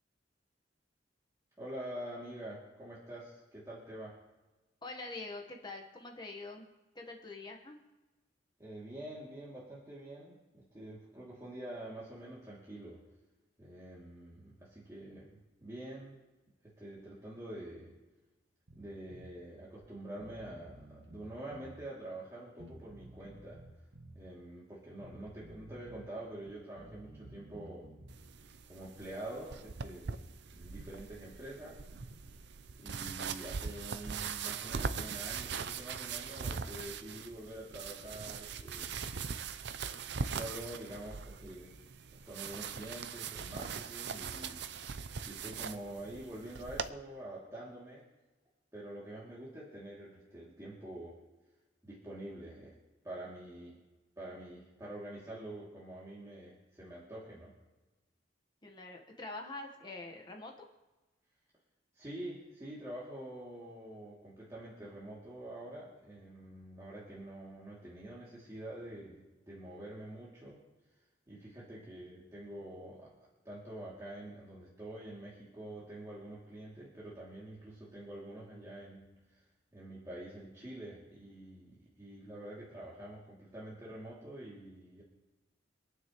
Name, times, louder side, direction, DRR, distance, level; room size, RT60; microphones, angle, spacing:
voice 1, 1.6-4.2 8.6-13.0 13.6-16.2 16.6-17.9 18.7-23.6 24.1-27.9 28.7-30.2 30.5-31.8 32.8-39.1 40.2-41.7 42.1-44.6 45.3-48.0 48.7-51.2 51.8-52.7 53.0-53.8 54.2-57.5 61.9-70.6 71.3-73.1 73.4-79.4 79.7-85.0, right 1 dB, 15° right, -8 dB, 2.7 m, -46 dB
voice 2, 4.8-6.7 6.9-7.7 58.6-60.7, left 2 dB, 25° left, 1 dB, 1.3 m, -45 dB
Bass guitar, 18.7-19.3 19.8-19.9 20.2-21.8 22.6-24.2 25.0-26.1 26.4-28.3, right 1 dB, 80° right, 1.9 m, -53 dB
Clothing Rubbing Foley Sound, 28.1-46.9, right 6 dB, 65° right, 0.6 m, -41 dB
26.5 x 9.2 x 3.1 m, 1.1 s
head